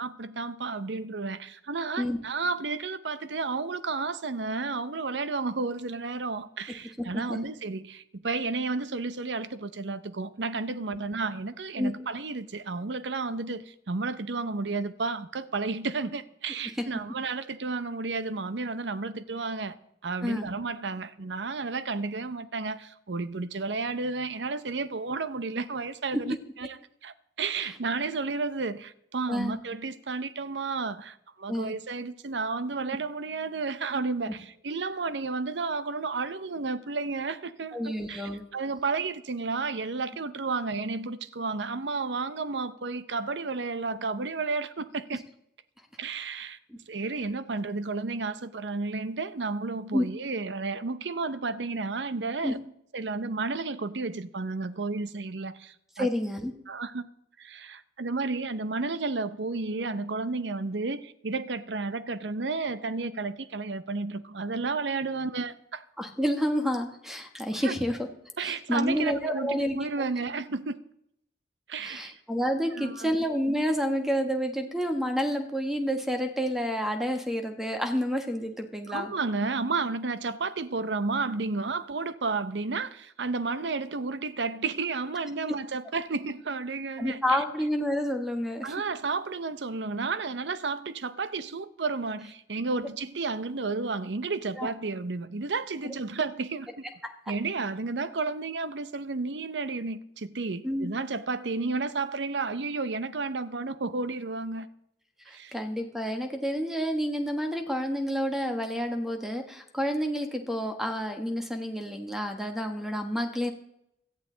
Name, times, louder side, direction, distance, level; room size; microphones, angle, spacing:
voice 1, 0.0-19.8 20.0-45.2 46.0-46.6 46.9-52.6 52.9-56.1 56.7-57.1 57.4-65.8 67.6-67.7 68.4-70.8 71.7-72.2 72.7-73.1 78.9-87.4 88.6-96.8 97.3-104.7 105.3-105.5, right 3 dB, 80° right, 0.7 m, -32 dB
voice 2, 37.7-38.4 49.9-50.0 52.4-52.5 56.0-56.5 66.0-68.1 68.4-70.1 71.8-79.1 87.0-88.7 94.6-94.7 100.6-100.9 105.3-113.5, equal, ahead, 1.4 m, -29 dB
17.0 x 12.5 x 3.9 m
head